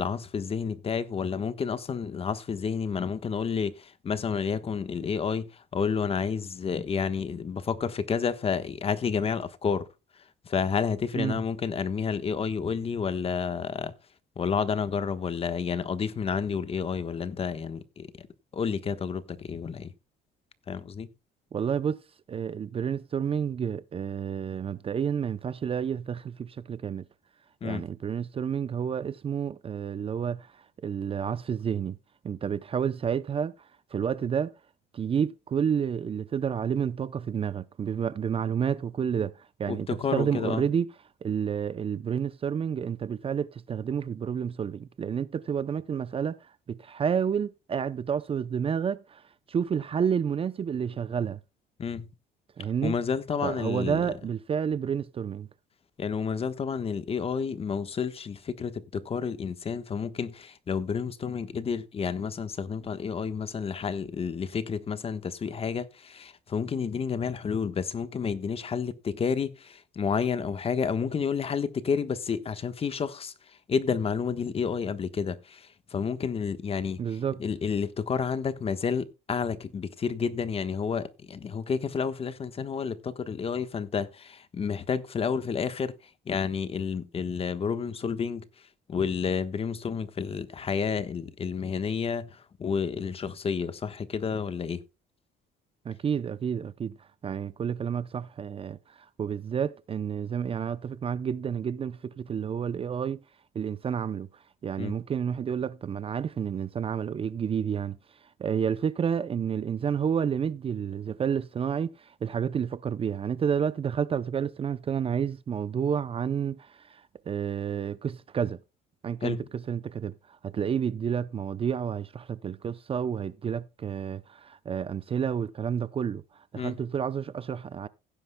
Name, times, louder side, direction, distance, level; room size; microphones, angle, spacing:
voice 1, 0.0-9.9 10.4-13.9 14.4-18.3 18.5-19.9 20.7-21.1 27.6-27.8 39.7-40.6 51.8-52.1 52.8-54.1 56.0-85.9 86.3-88.4 88.9-94.8 104.8-104.9 119.2-119.5 126.6-126.8, left 6 dB, 35° left, 1.2 m, -30 dB
voice 2, 21.5-22.0 22.3-27.0 27.6-30.5 30.8-32.0 32.2-33.5 33.9-34.5 34.9-40.9 41.2-49.2 49.5-51.4 52.6-52.9 53.4-55.5 77.0-77.4 95.8-97.0 97.2-103.2 103.5-104.3 104.6-108.0 108.4-118.6 119.0-120.1 120.4-126.2 126.5-127.9, right 7 dB, 35° right, 0.6 m, -30 dB
16.5 x 10.0 x 2.2 m
cardioid pair, 110°, 17 cm